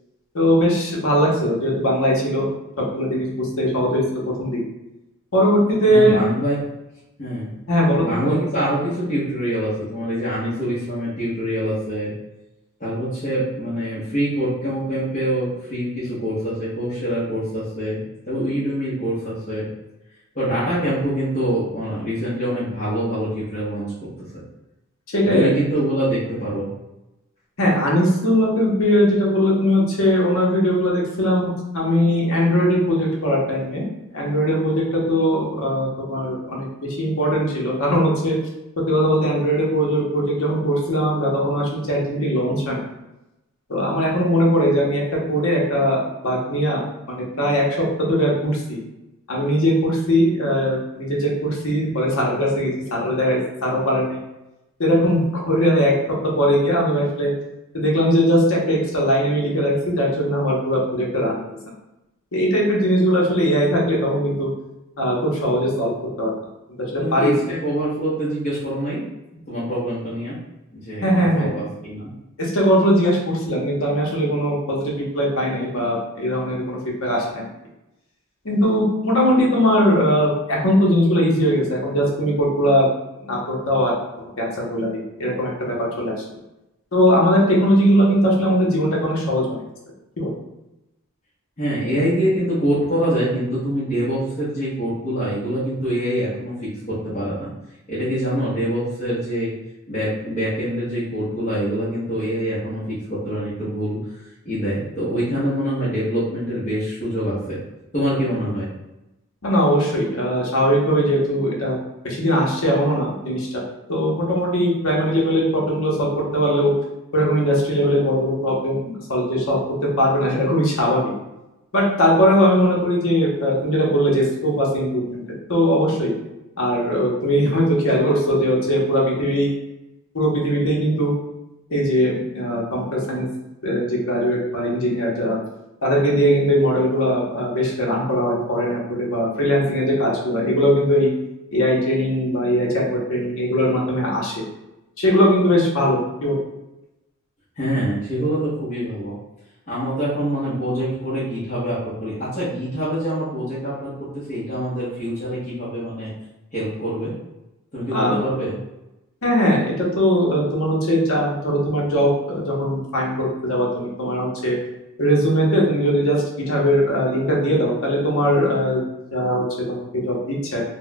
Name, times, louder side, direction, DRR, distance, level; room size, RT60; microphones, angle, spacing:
voice 1, 0.3-2.5 2.8-4.6 5.3-6.2 7.7-8.4 25.1-25.5 27.6-33.8 34.1-38.4 38.9-42.9 43.7-45.0 45.3-46.8 47.1-48.8 49.3-54.2 54.8-55.9 56.2-57.3 57.7-61.4 62.3-64.5 65.0-65.9 66.2-66.3 66.9-67.4 71.0-71.5 72.4-77.4 78.4-82.9 83.2-83.9 84.2-84.9 85.2-86.1 86.9-89.6 90.2-90.3 109.4-111.8 112.0-113.6 113.9-116.7 117.1-119.6 120.0-121.1 121.7-125.2 125.5-126.1 126.6-129.5 130.1-131.1 131.7-133.3 133.6-135.4 135.8-141.1 141.5-144.3 145.0-146.4 157.9-158.1 159.2-164.6 165.0-168.8 169.1-170.6, equal, 65° left, -2 dB, 0.8 m, -20 dB
voice 2, 5.9-6.6 7.2-7.6 8.0-12.1 12.8-19.7 20.3-24.1 25.3-26.7 67.0-69.0 69.5-70.4 70.7-72.1 91.6-97.5 97.9-99.5 99.9-104.0 104.4-107.6 107.9-108.7 147.6-149.2 149.7-156.1 156.5-157.1 157.7-158.5, equal, 35° left, -11 dB, 0.9 m, -25 dB
4.2 x 2.1 x 2.2 m, 0.93 s
head